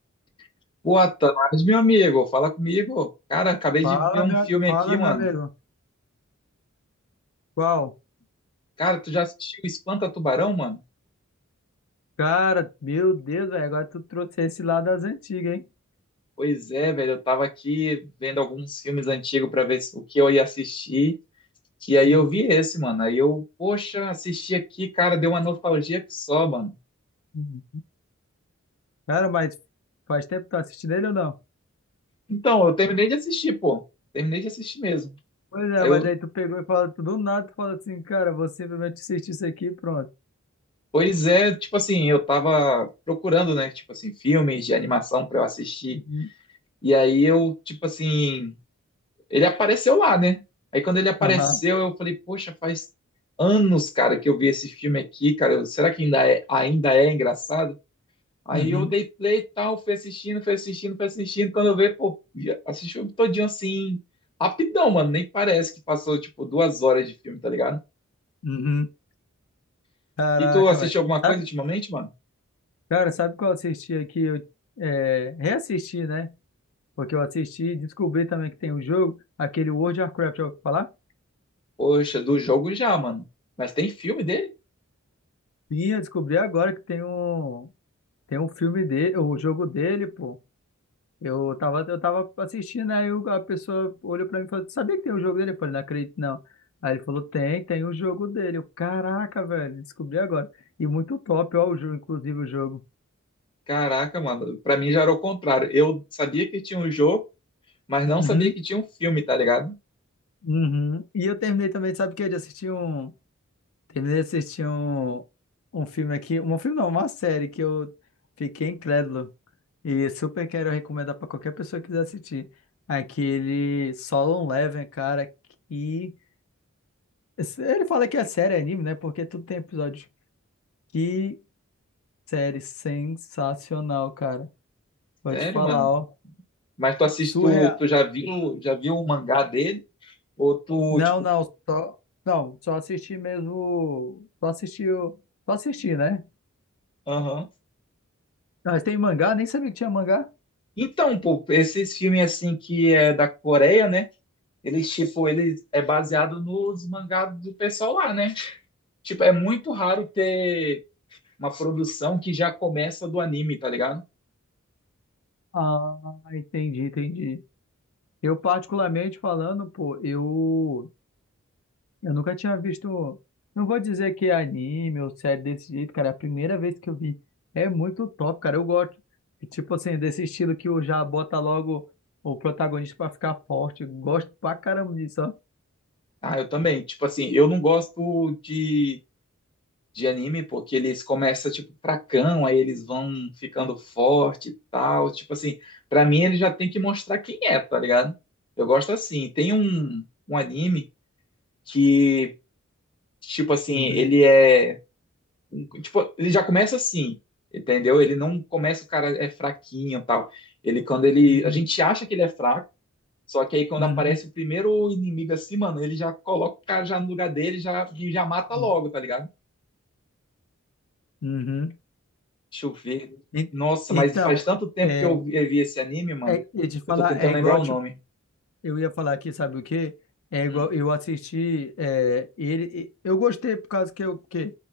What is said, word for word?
Boa tarde, meu amigo. Fala comigo. Cara, acabei de ver Fala, um meu, filme aqui, fala, meu mano. amigo. Qual? Cara, tu já assistiu Espanta Tubarão, mano? Cara, meu Deus, velho, agora tu trouxe esse lado das antigas, hein? Pois é, velho. Eu tava aqui vendo alguns filmes antigos pra ver se- o que eu ia assistir. E aí eu vi esse, mano. Aí eu, poxa, assisti aqui, cara, deu uma nostalgia que só, mano. Uhum. Cara, mas faz tempo que tu assistiu ele ou não? Então, eu terminei de assistir, pô. Terminei de assistir mesmo. Pois é, Aí mas eu, aí tu pegou e falou tudo nada, tu fala assim, cara, vou simplesmente assistir isso aqui e pronto. pois é, tipo assim, eu tava procurando, né? Tipo assim, filmes de animação pra eu assistir. Uhum. E aí eu, tipo assim, ele apareceu lá, né? Aí quando ele Aham. apareceu, eu falei, poxa, faz anos, cara, que eu vi esse filme aqui, cara. Será que ainda é, ainda é engraçado? Aí eu Uhum. dei play e tal, fui assistindo, fui assistindo, fui assistindo. Quando eu vi, pô, já assisti o filme todinho assim, rapidão, mano. Nem parece que passou, tipo, duas horas de filme, tá ligado? Uhum. E tu Caraca, velho. assistiu alguma coisa Sabe- ultimamente, mano? Cara, sabe qual eu assisti aqui? Eu é, reassisti, né? Porque eu assisti e descobri também que tem um jogo, aquele World of Warcraft, já ouviu falar? Poxa, do jogo já, mano. Mas tem filme dele? Sim, eu descobri agora que tem um, tem um filme dele, o jogo dele, pô. Eu tava, eu tava assistindo, aí o- a pessoa olhou pra mim e falou, sabia que tem o jogo dele? Eu falei, não acredito, não. Aí ele falou, tem, tem o jogo dele. Eu, caraca, velho, descobri agora. E muito top, ó, o jogo, inclusive o jogo. Caraca, mano. Pra mim já era o contrário. Eu sabia que tinha um jogo, mas não sabia Uhum, que tinha um filme, tá ligado? uhum. E eu terminei também, sabe o que? De assistir um. Terminei de assistir um, um filme aqui. Um filme não, uma série que eu fiquei incrédulo. E super quero recomendar para qualquer pessoa que quiser assistir. Aquele Solo Leveling, cara, que. Ele fala que é série, é anime, né? Porque tudo tem episódio. Que série sensacional, cara. Vou te Sério, falar, mano. ó. Mas tu assiste, tu, tu Surreal. já viu, já viu o mangá dele? Ou tu, Não, tipo, não, só. Não, só assisti mesmo. Só assisti, o- só assisti, né? aham. Mas tem mangá? Nem sabia que tinha mangá. Então, pô, esses filmes assim que é da Coreia, né? Eles, tipo, eles é baseado nos mangás do pessoal lá, né? Tipo, é muito raro ter uma produção que já começa do anime, tá ligado? Ah, entendi, entendi. Eu, particularmente falando, pô, eu, eu nunca tinha visto. Não vou dizer que é anime ou série desse jeito, cara. É a primeira vez que eu vi. É muito top, cara. Eu gosto. E, tipo assim, desse estilo que o já bota logo o protagonista pra ficar forte. Eu gosto pra caramba disso, ó. Ah, eu também. Tipo assim, eu não gosto de, de anime porque eles começam, tipo, fracão, aí eles vão ficando forte e tal. Tipo assim, pra mim ele já tem que mostrar quem é, tá ligado? Eu gosto assim. Tem um, um anime que, tipo assim, Uhum. ele é. um- Tipo, ele já começa assim, entendeu? Ele não começa, o cara é fraquinho e tal. Ele, quando ele. A Uhum. gente acha que ele é fraco. Só que aí quando Uhum. aparece o primeiro inimigo assim, mano, ele já coloca o cara já no lugar dele já, e já mata logo, tá ligado? Uhum. Deixa eu ver. E- Nossa, mas faz Então, tanto tempo que eu é, vi vi esse anime, mano. é, eu te Eu tô falar, é tentando lembrar igual, o tipo, nome. eu ia falar aqui, sabe o quê? É Hum. igual, eu assisti, é, ele, eu gostei por causa que eu, quê?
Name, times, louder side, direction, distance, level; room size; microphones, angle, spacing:
voice 1, 0.8-5.3 8.8-10.8 16.4-21.1 21.8-26.7 32.3-33.8 34.1-35.2 35.8-36.1 40.9-46.0 46.8-48.5 49.3-50.4 50.7-52.8 53.4-57.7 58.5-64.0 64.4-67.8 70.4-72.1 81.8-83.2 83.6-84.5 103.7-107.2 107.9-109.7 135.3-135.9 136.8-139.8 140.4-141.0 147.1-147.5 150.8-154.1 154.6-158.6 159.0-160.8 161.4-164.0 186.2-189.0 190.0-198.1 198.6-200.9 201.7-202.3 203.2-204.8 205.5-207.1 207.5-212.6 213.3-219.3 222.5-223.2 223.5-226.4 227.1-227.9 230.5-230.6, left 1 dB, 25° left, 0.6 m, -23 dB
voice 2, 3.8-5.5 7.6-7.9 12.2-15.6 22.1-22.2 27.3-27.8 29.1-29.5 30.1-31.3 35.5-40.1 45.9-46.3 51.2-51.6 58.5-58.9 68.4-68.9 70.2-70.9 71.2-71.4 72.9-74.4 74.8-76.3 77.0-80.9 85.7-87.7 88.3-90.4 91.2-96.4 96.8-100.5 100.8-102.8 108.2-108.5 110.4-113.1 113.9-115.2 115.7-117.9 118.4-119.3 119.8-122.5 122.9-125.3 125.7-126.1 127.4-130.0 130.9-131.4 132.3-134.5 135.2-136.1 137.3-137.8 140.9-141.9 142.3-145.1 145.5-146.2 148.6-150.3 165.5-167.4 168.2-170.9 172.0-173.2 173.6-177.1 177.5-178.9 179.5-181.8 182.2-185.3 203.7-204.1 211.3-211.6 213.8-214.2 218.5-218.7 221.2-221.8 223.3-223.5 223.9-224.4 224.8-225.2 226.2-227.7 228.6-229.9 230.3-234.5, left 4 dB, 75° left, 0.5 m, -25 dB
4.3 x 2.4 x 3.3 m
head